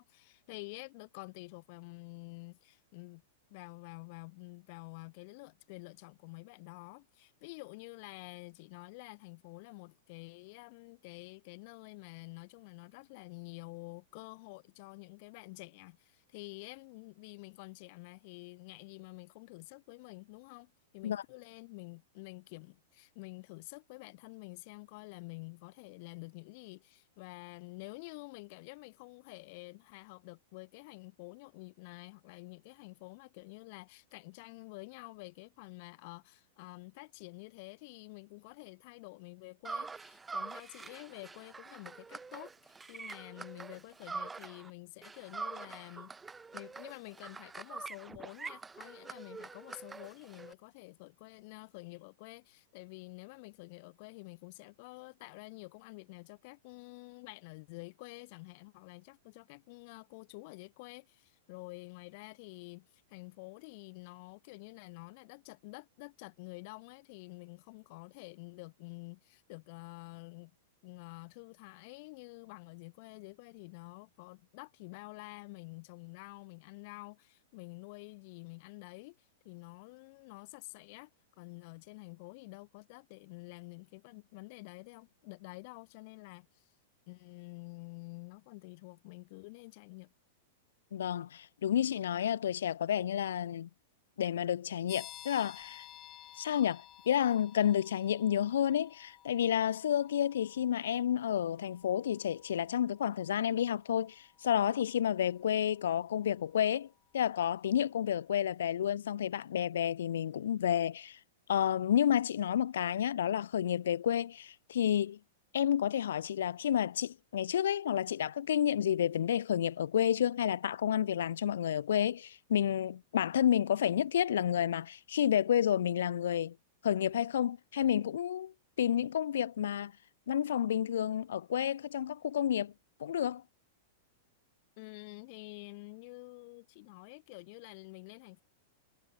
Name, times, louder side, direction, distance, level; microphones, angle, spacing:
voice 1, 0.0-3.2 3.5-46.1 46.5-70.5 70.8-81.1 81.4-86.7 87.1-90.1 134.8-138.4, left 27 dB, 55° left, 4.3 m, -49 dB
sound 1, 39.6-44.7 45.0-50.5, right 4 dB, 15° right, 0.7 m, -45 dB
voice 2, 90.9-93.7 94.2-95.8 96.4-106.9 107.1-111.2 111.5-115.2 115.5-126.5 126.8-128.5 128.8-129.9 130.3-132.7 133.0-133.4, left 10 dB, 80° left, 1.2 m, -30 dB
sound 2, 94.9-107.4, left 13 dB, 35° left, 2.5 m, -55 dB
hypercardioid pair, 120°, 0 cm